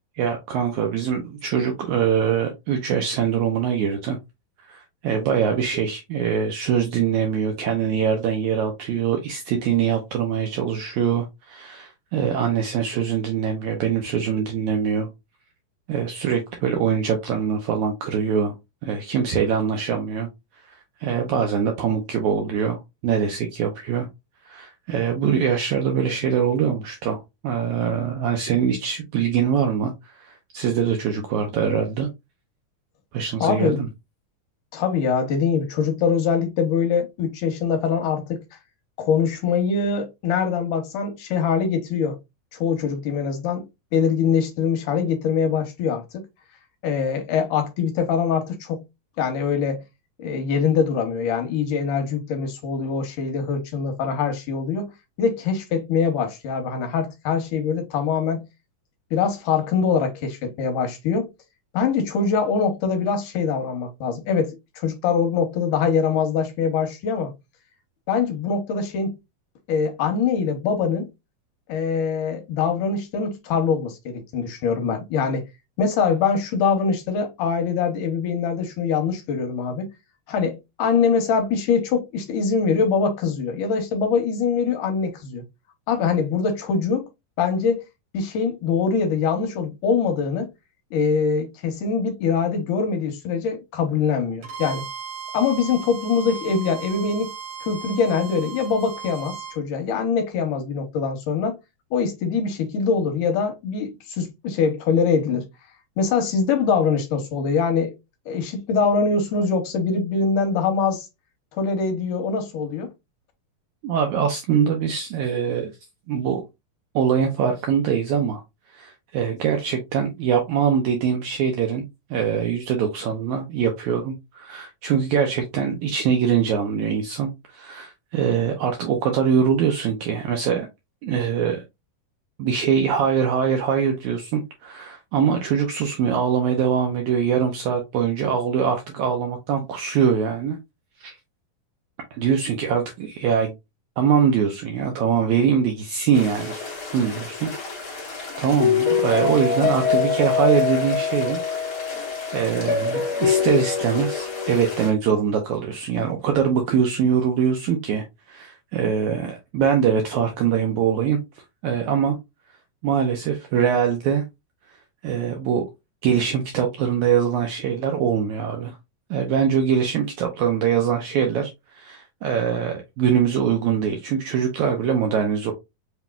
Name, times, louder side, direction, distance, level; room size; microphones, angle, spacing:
voice 1, 0.1-4.2 4.6-15.1 15.9-18.5 18.8-20.3 20.7-24.1 24.4-32.1 33.1-33.9 113.8-115.7 116.1-116.4 116.9-118.4 118.7-130.7 131.0-131.6 132.4-140.6 141.0-141.2 142.1-143.5 144.0-147.5 147.9-151.4 152.3-162.2 162.8-164.2 165.0-165.6 166.0-168.8 169.1-175.5, right 7 dB, 80° right, 1.7 m, -23 dB
voice 2, 33.4-33.8 34.7-38.6 39.0-42.2 42.5-43.6 43.9-46.2 46.8-48.8 49.2-49.8 50.2-54.9 55.2-58.5 59.1-61.3 61.7-67.3 68.1-69.1 69.7-71.1 71.7-75.5 75.8-79.9 80.3-85.4 85.9-87.1 87.4-87.8 88.1-90.5 90.9-94.9 95.3-97.3 97.6-101.6 101.9-105.5 106.0-107.9 108.3-111.1 111.5-112.9, left 5 dB, 75° left, 2.2 m, -23 dB
Bowed string instrument, 94.4-99.6, right 7 dB, 60° right, 1.6 m, -36 dB
sound 1, 146.1-154.9, left 6 dB, 50° left, 1.1 m, -24 dB
5.6 x 2.9 x 2.2 m
omnidirectional pair, 4.1 m